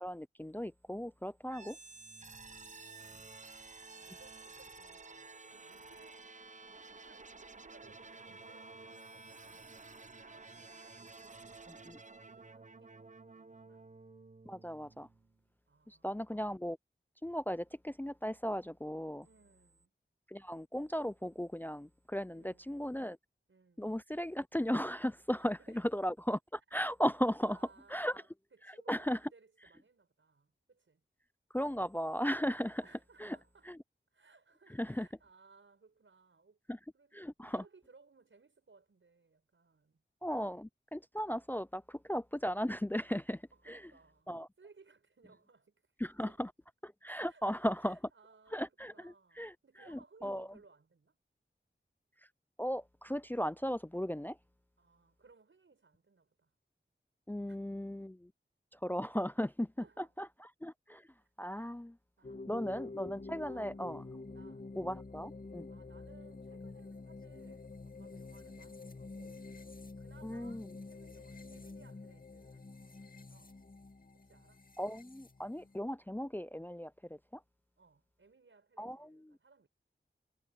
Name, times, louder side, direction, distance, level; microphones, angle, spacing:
voice 1, 0.0-1.8 14.5-15.1 15.9-16.8 17.2-19.2 20.3-23.2 23.8-27.6 27.9-28.2 28.9-29.2 31.5-32.8 33.2-33.4 33.7-33.8 34.8-35.1 36.7-36.8 37.1-37.6 40.2-43.4 43.7-43.8 44.3-44.5 46.0-46.5 46.8-48.0 48.5-49.5 49.9-50.5 52.6-54.4 57.3-58.3 58.8-59.7 60.0-60.3 60.6-61.0 61.4-62.0 62.5-64.0 64.8-65.7 70.2-70.7 74.8-76.9 78.8-79.3, equal, 10° left, 0.5 m, -36 dB
sound 1, 1.5-15.4, right 3 dB, 40° right, 0.9 m, -52 dB
voice 2, 2.2-3.2 3.8-6.2 6.9-11.0 11.6-13.9 15.7-16.5 19.2-19.9 22.3-22.8 23.5-24.0 25.6-25.8 27.5-31.0 32.8-33.7 34.1-36.6 36.9-40.0 43.5-44.3 44.6-45.9 46.3-46.4 47.2-51.2 54.8-56.5 57.5-57.6 59.8-60.1 61.2-61.3 62.2-62.9 63.4-63.9 64.3-64.7 65.7-69.5 70.0-73.6 74.1-74.6 77.8-79.7, right 4 dB, 80° right, 6.1 m, -64 dB
sound 2, 62.2-75.8, left 3 dB, 45° left, 2.3 m, -48 dB
wide cardioid pair, 50°, 20 cm